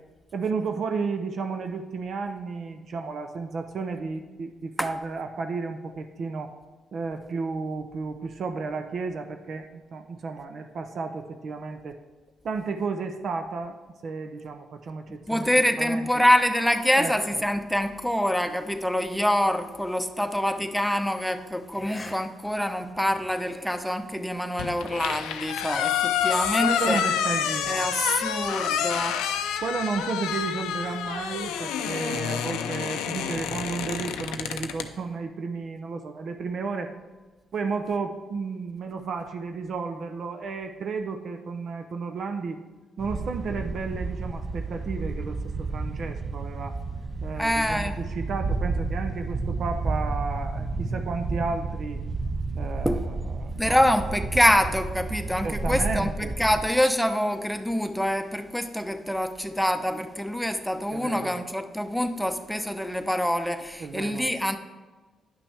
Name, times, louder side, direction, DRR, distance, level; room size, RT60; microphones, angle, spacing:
voice 1, 0.3-6.5 6.9-12.0 12.4-13.8 14.0-15.5 15.8-16.1 16.9-17.1 26.6-27.9 29.6-36.9 37.5-42.6 43.0-46.8 47.2-52.0 52.5-53.0 53.4-53.8 55.4-56.3 60.9-61.4 63.8-64.3, right 4 dB, 60° right, 6 dB, 0.6 m, -32 dB
voice 2, 15.1-27.0 27.7-29.2 47.3-48.0 52.8-53.1 53.6-64.6, equal, ahead, 7 dB, 0.8 m, -25 dB
sound 1, 20.1-20.4 21.7-22.2 22.5-22.6 23.1-23.8, left 2 dB, 25° left, 1.1 m, -43 dB
sound 2, 24.6-34.9, left 9 dB, 85° left, 0.4 m, -28 dB
sound 3, 43.0-56.6, right 3 dB, 30° right, 0.8 m, -31 dB
9.9 x 6.0 x 3.4 m, 1.3 s
supercardioid pair, 60°, 0 cm